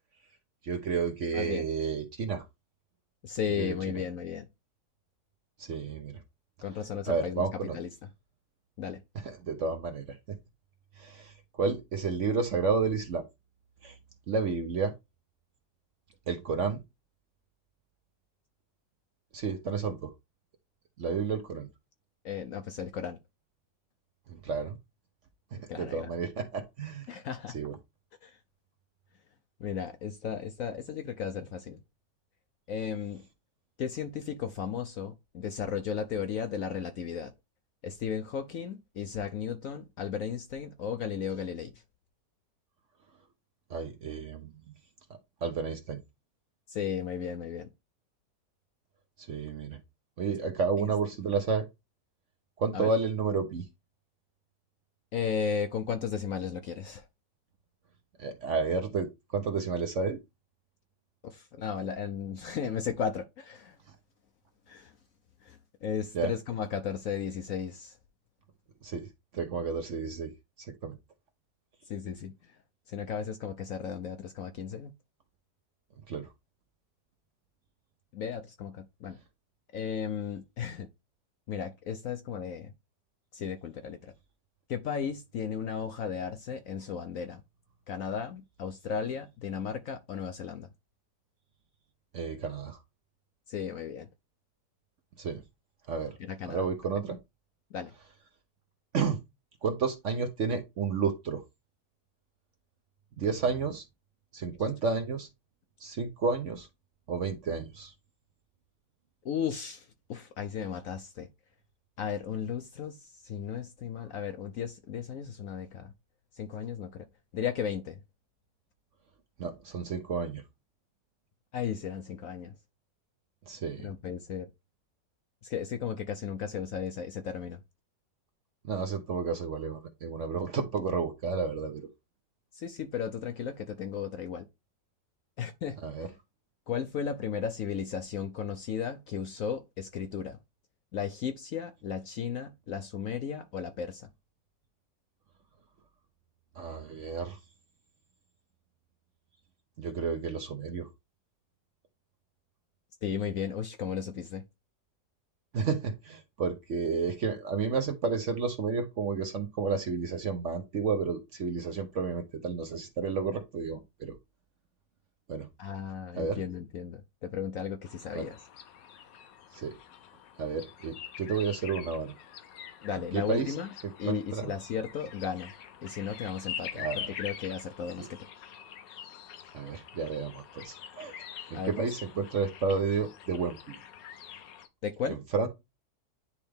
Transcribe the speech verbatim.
Yo creo Ok. que China. Yo Sí, creo que muy China. bien, muy bien. Sí, mira. Con razón es A el ver, país más vamos con otro. capitalista. Dale. De todas maneras. ¿Cuál es el libro sagrado del Islam? ¿La Biblia, el Corán? Sí, están esos dos. La Biblia o el Corán. Eh, no, pues el Corán. Claro, de Grande, todas grande. maneras. Sí, bueno. Mira, esta, esta, esta yo creo que va a ser fácil. Em, ¿qué científico famoso desarrolló la teoría de la relatividad? ¿Stephen Hawking, Isaac Newton, Albert Einstein o Galileo Galilei? Ay, eh, Albert Einstein. Sí, muy bien, muy bien. Sí, mira. Oye, acá una por si te la sabes. A ¿Cuánto ver, vale el número pi? eh, ¿con cuántos decimales lo quieres? Eh, a ver, ¿te- ¿cuántas decimales sabes? Uf, no, la- en M C cuatro. Es Ya, tres coma catorce dieciséis. sí, tres coma catorce dieciséis, exactamente. Sí, sí, sí. Sino que a veces como que se redondea a tres coma quince. Claro. Ve a tres coma cuatro. Bueno. Em, mira, esta es como de... Sí, de cultura literal. ¿Qué país tiene una hoja de arce en su bandera? ¿Canadá, Australia, Dinamarca o Nueva Zelanda? Eh, Canadá. Sí, muy bien. Sí. A ver, Era ahora Canadá. voy con otra. Dale. ¿Cuántos años tiene un lustro? ¿Diez años? ¿Cincuenta años? ¿Cinco años? ¿O veinte años? Uf, uf, ahí se me mataste. A ver, un lustro, si no estoy mal. A ver, un diez, diez años es una década. Cinco años no creo. Diría que veinte. No, son cinco años. Ahí serán cinco años. Sí. No puede ser. Es que, es que como que casi nunca se usa ese, ese término. No, en todo caso igual es una, es una pregunta un poco rebuscada, la verdad, pero Sí, sí, pero tú tranquilo que te tengo otra igual. a ver. ¿Cuál fue la primera civilización conocida que usó escritura? ¿La egipcia, la china, la sumeria o la persa? A ver. Yo creo que los sumerios. Sí, muy bien. Uy, ¿cómo lo supiste? Porque es que a mí me hacen parecer los sumerios como que son como la civilización más antigua, pero civilización propiamente tal. No sé si estaré en lo correcto, digamos, pero bueno, Ah, a ver. entiendo, entiendo. Te pregunté algo que sí Ah, sabías. sí, a ver, yo, yo te voy a hacer una ahora. Dale, ¿Qué la país última, se y, y si la encuentra? acierto, gano. Y si no, quedamos empate, porque Ah, creo que voy a hacer todo más que tú. a ver, ya veamos entonces. ¿En A qué ver, país pues. se encuentra el estado de, de Wembley? ¿De cuál? ¿En Fran-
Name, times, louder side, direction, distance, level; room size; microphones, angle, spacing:
voice 1, 0.6-2.4 3.5-3.8 5.6-6.2 7.1-7.8 9.2-10.4 11.0-13.2 13.8-13.9 14.3-14.9 16.3-16.8 19.3-20.1 21.0-21.7 24.4-24.8 25.5-27.1 27.5-27.8 43.7-44.5 45.4-46.0 49.2-49.8 50.2-51.7 52.6-53.6 58.2-60.2 66.1-66.3 68.8-69.1 69.3-70.3 70.6-71.0 76.1-76.3 92.1-92.8 95.2-95.4 95.9-96.1 96.5-97.2 98.9-99.2 99.6-101.4 103.2-103.9 104.3-105.3 105.8-106.7 107.1-107.9 119.4-120.4 123.5-123.9 128.6-131.9 135.8-136.1 146.6-147.4 149.8-150.9 155.5-164.2 165.3-165.5 166.1-166.4 168.1-168.3 169.5-169.8 170.4-172.1 173.1-173.5 174.0-174.5 176.7-177.1 178.0-178.1 179.5-181.2 181.5-183.8 185.1-185.5, right 5 dB, 55° right, 0.9 m, -31 dB
voice 2, 1.3-1.7 3.2-4.4 6.6-7.5 7.7-7.9 8.8-9.0 22.2-23.2 25.7-26.1 27.1-27.6 28.2-28.4 29.6-31.8 32.7-33.2 33.8-37.3 37.8-41.8 46.7-47.7 50.8-50.9 52.7-52.9 55.1-57.1 61.2-63.8 64.7-64.9 65.4-68.0 71.9-72.6 72.9-74.9 78.1-79.2 79.7-80.9 81.5-82.7 83.3-84.1 84.7-87.4 87.9-90.7 93.5-94.1 96.2-96.6 97.7-97.9 109.2-111.3 112.0-115.9 116.4-117.1 117.3-118.0 121.5-122.5 123.8-124.5 125.4-127.6 132.5-134.4 135.4-135.8 136.7-140.4 140.9-144.1 153.0-154.4 165.6-168.4 172.8-173.7 174.0-175.5 175.8-178.3 181.5-181.9 184.8-185.2, left 7 dB, 65° left, 0.9 m, -35 dB
sound 1, 167.8-184.7, left 9 dB, 85° left, 1.4 m, -45 dB
9.7 x 3.3 x 3.4 m
omnidirectional pair, 1.9 m